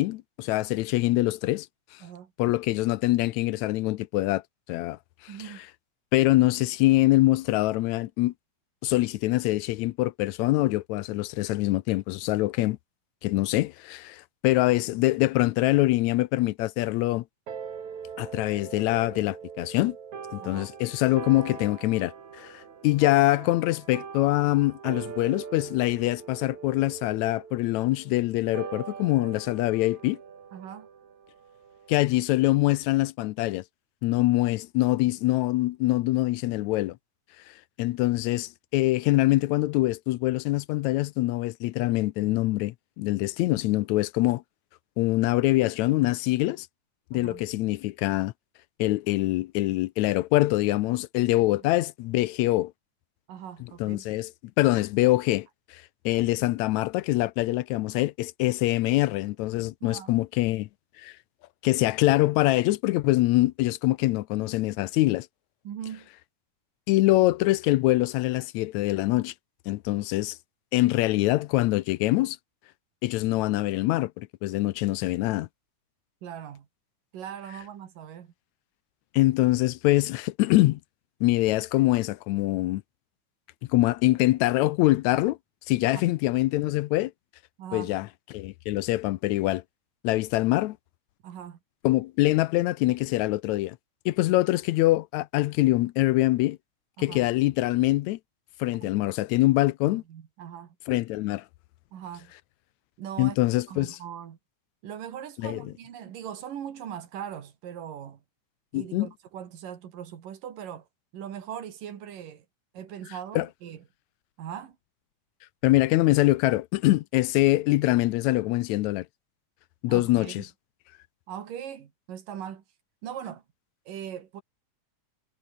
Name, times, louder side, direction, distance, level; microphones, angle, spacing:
voice 1, 0.0-1.7 1.9-2.0 2.4-4.4 4.7-5.5 6.1-8.3 8.8-12.8 13.2-17.2 18.2-20.0 20.3-30.2 31.9-33.6 34.0-37.0 37.5-44.4 45.0-46.7 47.1-48.3 48.8-52.7 53.6-54.3 54.6-60.7 61.0-61.2 61.6-65.3 66.9-69.3 69.7-70.4 70.7-72.4 73.0-75.5 79.1-80.8 81.2-82.8 83.7-85.4 85.7-87.1 87.7-89.6 90.0-90.8 91.8-93.8 94.1-96.6 97.0-98.2 98.6-100.0 100.9-101.5 103.2-104.0 105.4-105.7 108.7-109.1 113.4-113.5 115.6-119.1 119.8-120.5, left 18 dB, 80° left, 1.7 m, -24 dB
voice 2, 2.0-2.3 5.3-5.6 20.4-20.7 30.5-30.9 47.1-47.5 51.6-51.7 53.3-54.1 56.2-56.5 59.8-60.2 65.7-66.1 69.9-70.0 76.2-76.7 77.1-78.3 85.9-86.1 87.6-88.0 91.2-91.6 97.0-97.2 98.8-98.9 99.8-100.8 101.9-102.3 103.0-103.4 103.7-104.4 104.8-108.2 108.7-110.9 111.1-112.5 112.7-113.8 114.4-114.8 119.9-120.5 121.3-122.6 123.0-123.4 123.9-124.4, right 9 dB, 85° right, 3.8 m, -40 dB
sound 1, 17.5-32.2, right 7 dB, 60° right, 4.3 m, -42 dB
omnidirectional pair, 3.7 m